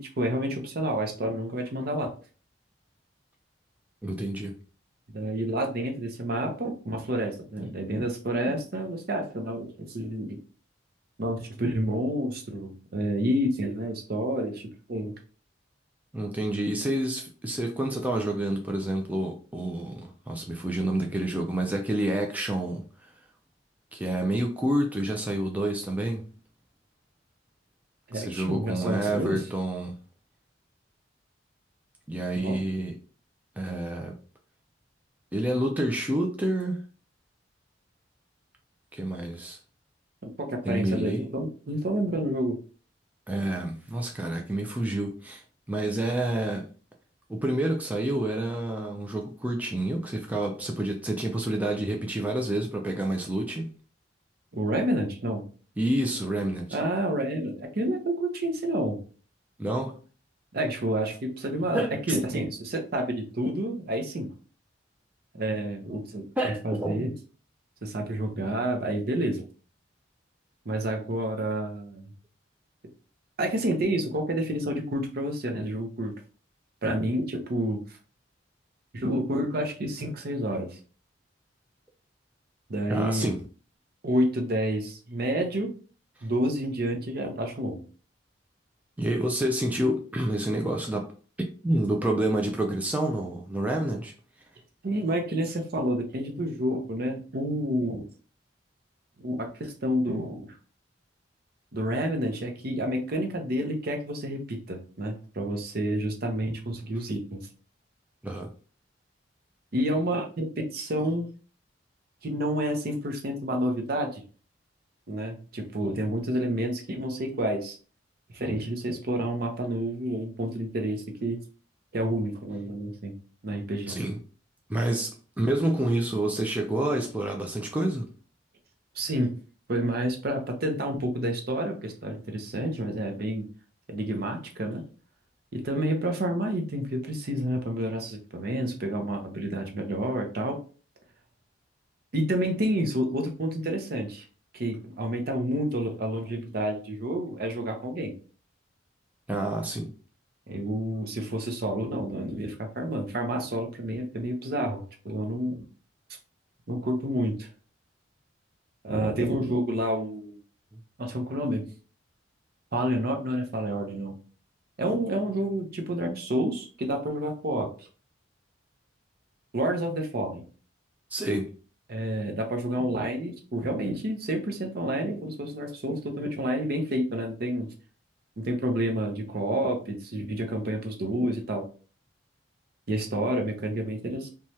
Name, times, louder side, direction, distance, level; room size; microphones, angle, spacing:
voice 1, 0.2-2.1 5.1-10.4 11.2-14.6 14.9-15.1 28.1-29.4 32.4-32.6 40.2-42.6 54.5-55.4 56.7-59.0 60.5-64.3 65.3-66.2 66.6-67.1 67.8-69.4 70.7-72.1 73.4-76.1 76.8-77.8 78.9-80.8 82.7-83.3 84.0-85.7 86.2-87.8 94.8-98.0 99.2-100.5 101.7-107.5 109.7-111.3 112.2-114.2 115.1-117.8 118.3-121.4 121.9-123.1 123.4-123.9 129.0-129.3 129.7-133.4 133.9-134.9 135.5-140.6 142.1-144.2 144.5-148.1 150.5-155.7 156.7-157.5 158.8-160.4 161.0-161.7 162.7-164.1 164.8-167.9 169.5-170.4 171.9-177.7 178.4-181.6 182.9-184.3, right 1 dB, 55° right, 0.6 m, -29 dB
voice 2, 4.0-4.6 7.6-7.7 16.1-23.1 23.9-26.3 28.1-29.9 32.1-33.0 33.6-34.1 35.3-36.8 38.9-39.6 40.7-41.4 43.3-46.7 47.3-53.7 55.8-56.8 59.6-60.0 61.7-62.4 66.4-67.2 82.9-83.4 89.0-91.1 91.6-94.1 108.2-108.5 123.9-124.2 124.7-128.1 149.3-149.9 166.1-166.2 171.1-171.5, right 1 dB, 10° right, 0.3 m, -28 dB
3.1 x 2.3 x 2.7 m
head